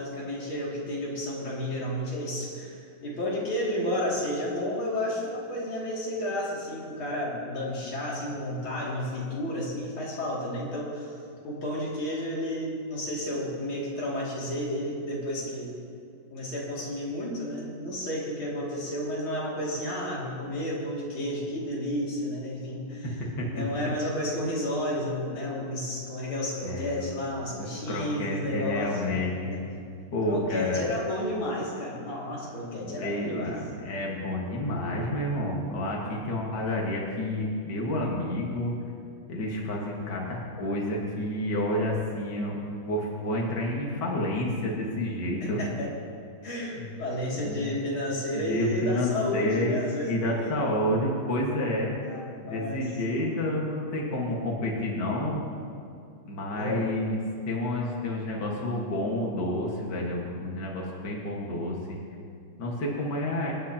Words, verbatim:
Basicamente é o que tem de opção para mim, geralmente é isso. E pão de queijo, embora seja bom, eu acho uma coisinha meio sem graça, assim, pro cara lanchar assim com vontade, uma fritura, assim, faz falta, né? Então, o pão de queijo, ele, não sei se eu meio que traumatizei ele depois que comecei a consumir muito, né? Não sei o que, que aconteceu, mas não é uma coisa assim, ah, comer pão de queijo, que delícia, né? Enfim, não é a mesma coisa com risoles, né? Uns, como é que é, os croquetes lá, umas coxinhas, negócio. Croquete era bom demais, cara. Nossa, croquete era bom demais. É bom demais, meu irmão. Ó, aqui tem uma padaria que, meu amigo, eles fazem cada coisa que, olha assim, eu vou, vou entrar em falência desse jeito. Falência de financeira e, e da saúde, né? E da saúde, pois é. Desse jeito não tem como competir, não. Mas tem uns, tem uns negócios bom doce, velho. Um negócio bem bom doce. Não sei como é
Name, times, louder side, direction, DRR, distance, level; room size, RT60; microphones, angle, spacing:
voice 1, 0.0-11.2 11.4-15.8 16.3-23.1 23.5-29.2 29.5-29.6 30.2-33.5 45.4-45.9 46.4-50.5 52.1-52.2 52.5-52.8 56.5-56.9, left 1 dB, 90° left, -5 dB, 3.4 m, -31 dB
voice 2, 23.2-23.9 26.6-27.1 27.5-29.6 30.1-30.9 32.8-38.7 39.3-45.6 46.8-46.9 47.2-47.7 48.3-49.8 50.1-51.9 52.4-55.4 56.2-57.2 57.5-62.0 62.6-63.6, left 1 dB, 60° left, -2 dB, 2.3 m, -30 dB
27.5 x 9.4 x 2.9 m, 2.4 s
omnidirectional pair, 2.2 m